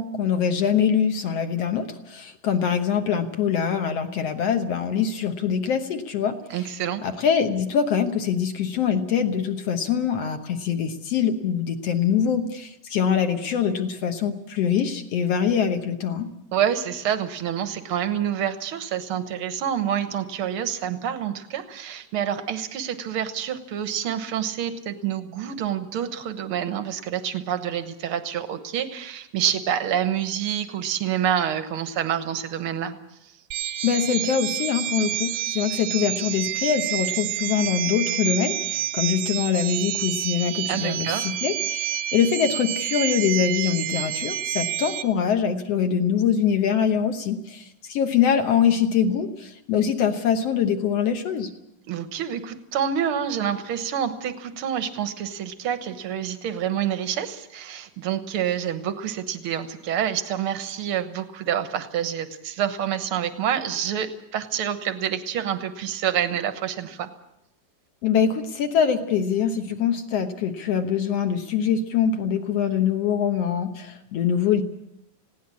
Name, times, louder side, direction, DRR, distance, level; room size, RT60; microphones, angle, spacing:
voice 1, 0.0-6.7 7.0-16.3 33.8-51.5 68.0-74.6, left 7 dB, 60° left, 7 dB, 1.8 m, -24 dB
voice 2, 6.5-7.0 16.5-33.0 40.7-41.3 51.9-67.1, right 9 dB, 65° right, 9 dB, 1.4 m, -27 dB
sound 1, 33.5-45.0, right 13 dB, 85° right, 2.7 m, -29 dB
20.0 x 17.0 x 8.4 m, 0.82 s
omnidirectional pair, 4.0 m